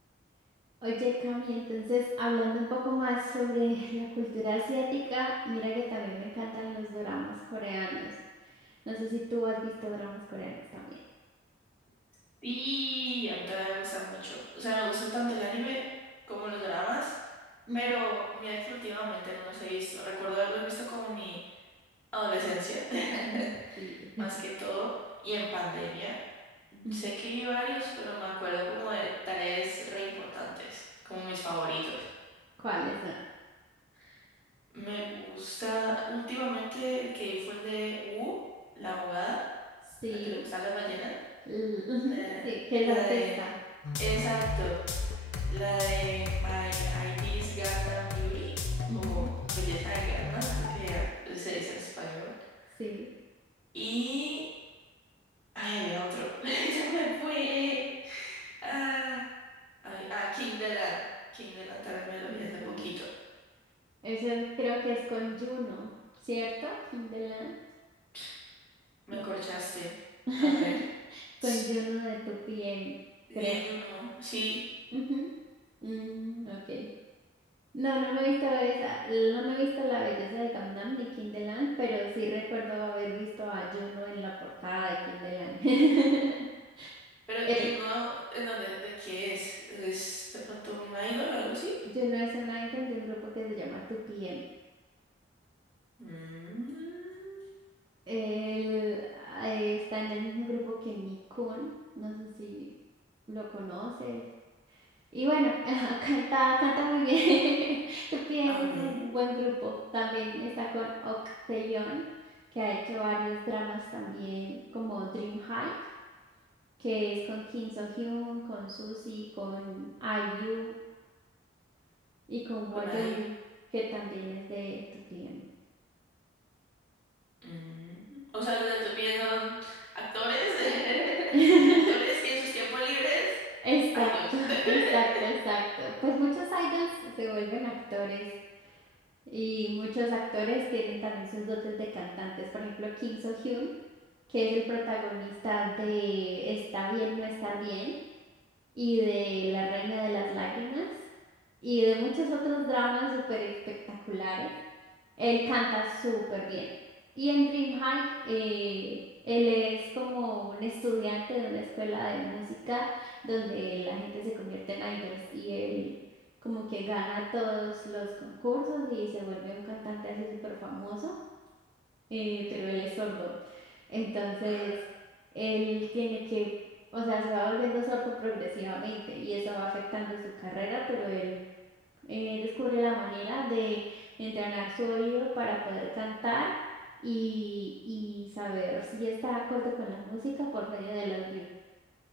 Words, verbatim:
Oye, Cami, entonces hablando un poco más sobre la cultura asiática, mira que también me encantan los dramas coreanos. No sé si tú has visto dramas coreanos también. Y a mí también me gusta mucho. O sea, me gusta tanto el anime como los dramas, Ujú. pero mira que últimamente no los he visto. Recuerdo haberlos visto como en mi adolescencia, Sí. más que todo, y en pandemia. Sé que vi varios, pero me acuerdo como de tres re importantes, como mis favoritos. ¿Cuáles son? Me gusta, últimamente el que vi fue el de U, la abogada, la que le Sí. gustan las ballenas. Sí, que es La de, artista. exacto, la de My I D is Gangnam Beauty, Ujú. o Belleza de Gangnam, creo que se dice en español. Sí. Y, ay, el otro, se me fue. Ah, ay, ah, King de la, King de la también me lo vi hace Mm, poquito. Eso creo que es con Juno, ¿cierto? Kim Delan. Me No. corchaste. A ver. Con Juno de tu P M, creo. Bien, uno, sí. Ujú. Mm, ok. No, no me he visto esa, no me he visto La belleza de Gangnam ni Kinderland, pero sí recuerdo haber visto a Juno en la portada de Kinderland. Pero yo El- no, ¿en dónde, de qué es? ¿Es de pronto un idol o algo así? Juno es una icon de un grupo que se llama two P M. Mm, Él eh, está en el mismo grupo que Nikkun, no sé si lo conoces. Y bueno, canta, canta muy bien. two P M ok. es un buen grupo. También está con Ok Taeyeon, que ha hecho varios dramas también, como Dream High, que es con Kim So Hyun, con Suzy, con I U y con Por ahí. Woo, que también es de two P M. Mm, o sea, los de tu pie son actores, actores que en sus tiempos libres, idols. Exacto, exacto, exacto. Pues muchos idols se vuelven actores y muchos actores tienen también sus dotes de cantantes. Por ejemplo, Kim So Hyun, que es el protagonista de Está bien, no está bien, y de La Reina de las Lágrimas, y de muchos otros dramas súper espectaculares. Él canta súper bien. Y en Dream High, eh, él es como un estudiante de una escuela de música donde la gente se convierte en idols y él como que gana todos los concursos y se vuelve un cantante así súper famoso, eh, pero él es sordo. Entonces, él tiene que, o sea, se va volviendo sordo progresivamente y eso va afectando su carrera, pero él eh, descubre la manera de entrenar su oído para poder cantar y, y saber si está de acuerdo con la música por medio del audio.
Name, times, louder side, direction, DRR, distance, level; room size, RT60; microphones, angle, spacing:
voice 1, 0.8-8.1 8.9-10.8 17.7-17.9 23.8-24.3 26.8-27.1 32.6-33.1 40.0-40.5 41.5-43.5 48.9-49.3 52.8-53.1 62.3-62.9 64.0-65.9 66.3-67.5 69.1-69.3 70.3-70.9 71.1-73.0 73.3-73.6 74.9-75.4 75.8-76.9 77.7-86.5 86.8-86.9 87.5-87.7 91.9-94.4 98.1-102.7 103.3-104.2 105.1-111.2 111.5-112.1 112.6-115.8 116.8-120.8 122.3-123.2 123.7-125.5 131.3-132.0 133.6-138.3 139.3-143.8 144.3-148.0 148.8-150.9 151.6-153.7 154.1-154.6 155.2-156.7 157.2-165.9 166.4-171.2 172.1-174.8 175.3-176.5 176.9-181.4 182.1-186.6 187.0-191.4, right 1 dB, 25° right, -6 dB, 0.3 m, -32 dB
voice 2, 12.4-15.8 16.3-17.1 17.7-21.4 22.1-24.9 25.2-26.1 26.7-32.0 34.0-34.1 34.7-38.3 38.7-39.4 40.1-41.1 42.1-42.4 42.8-43.4 44.0-45.2 45.5-48.5 48.9-52.3 52.6-52.7 53.7-54.4 55.5-59.2 59.8-61.0 61.3-63.0 68.1-68.3 69.1-69.9 70.4-70.7 71.4-71.6 73.3-74.6 87.3-91.7 96.0-97.5 108.5-109.2 122.7-123.3 127.4-129.9 130.1-131.4 131.9-133.4 133.9-135.2 172.4-172.7 174.4-174.8, right 1 dB, 10° left, -10 dB, 1.2 m, -34 dB
sound 1, 43.8-51.1, left 4 dB, 75° left, 0.4 m, -34 dB
4.4 x 2.9 x 2.3 m, 1.3 s
head